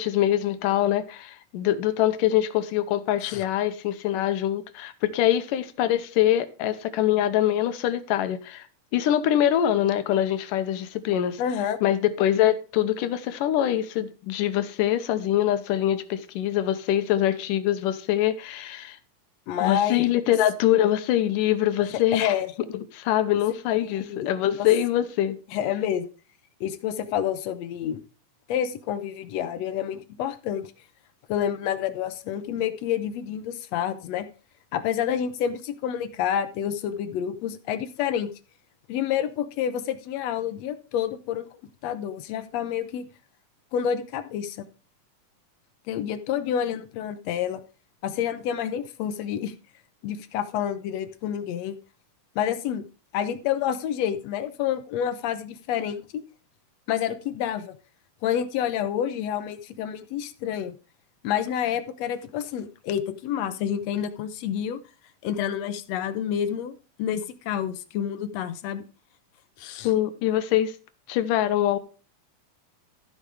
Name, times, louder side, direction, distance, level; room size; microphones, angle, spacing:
voice 1, 0.0-8.7 8.9-11.4 11.8-19.0 19.6-22.3 22.9-25.4 69.8-70.7 71.1-71.8, left 12 dB, 90° left, 2.4 m, -24 dB
voice 2, 11.4-11.8 19.5-20.3 21.9-22.5 23.9-24.3 24.6-24.7 25.5-26.1 26.6-28.0 28.5-30.7 31.3-34.3 34.7-38.3 38.9-41.5 41.8-43.1 43.7-44.6 45.9-47.6 48.0-49.5 50.0-51.7 52.3-52.8 53.1-56.2 56.9-57.8 58.2-60.8 61.2-64.8 65.2-68.8 69.6-69.9, left 9 dB, 70° left, 1.7 m, -28 dB
14.0 x 5.4 x 4.8 m
omnidirectional pair, 3.7 m